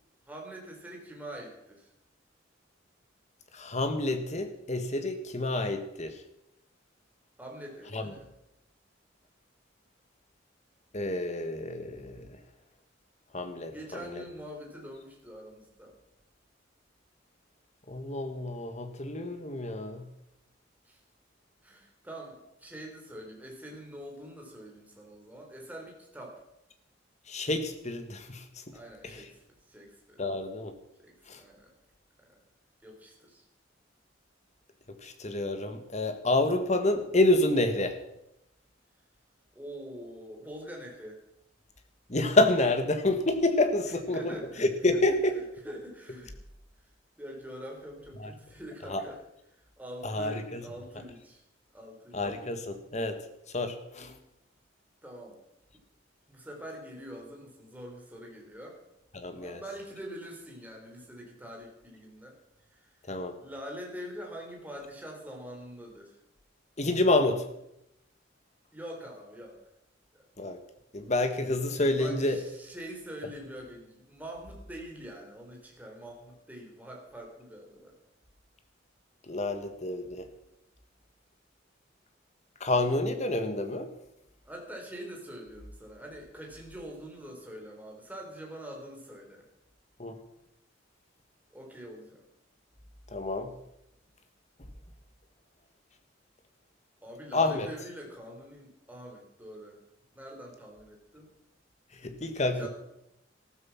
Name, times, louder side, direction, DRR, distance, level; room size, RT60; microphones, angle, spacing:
voice 1, 0.3-1.9 7.4-8.3 13.7-15.9 20.9-21.0 21.6-26.4 28.7-30.2 31.0-31.7 32.2-32.4 32.8-33.4 39.5-41.2 43.9-45.0 45.3-46.3 47.2-49.2 49.8-51.4 51.7-52.2 53.9-54.2 55.0-55.4 56.3-58.8 59.4-62.4 62.7-62.9 63.4-66.2 68.7-69.6 70.1-70.2 72.0-77.9 84.4-89.4 91.5-92.2 97.0-99.8 100.1-101.3 102.4-102.7, equal, 10° right, 0 dB, 3.8 m, -44 dB
voice 2, 3.5-6.2 7.9-8.1 10.9-12.4 13.3-14.2 17.9-20.1 27.3-28.4 29.0-29.2 30.2-30.7 31.3-31.4 35.0-38.0 42.1-45.3 48.2-48.3 48.9-49.0 50.0-50.6 52.1-53.2 53.5-54.1 59.1-59.6 63.1-63.3 66.8-67.4 70.4-70.6 70.9-72.4 79.3-80.3 82.6-83.9 90.0-90.2 93.1-93.5 97.3-97.7 102.0-102.7, left 2 dB, 40° left, 8 dB, 1.7 m, -28 dB
14.5 x 13.0 x 6.0 m, 0.82 s
head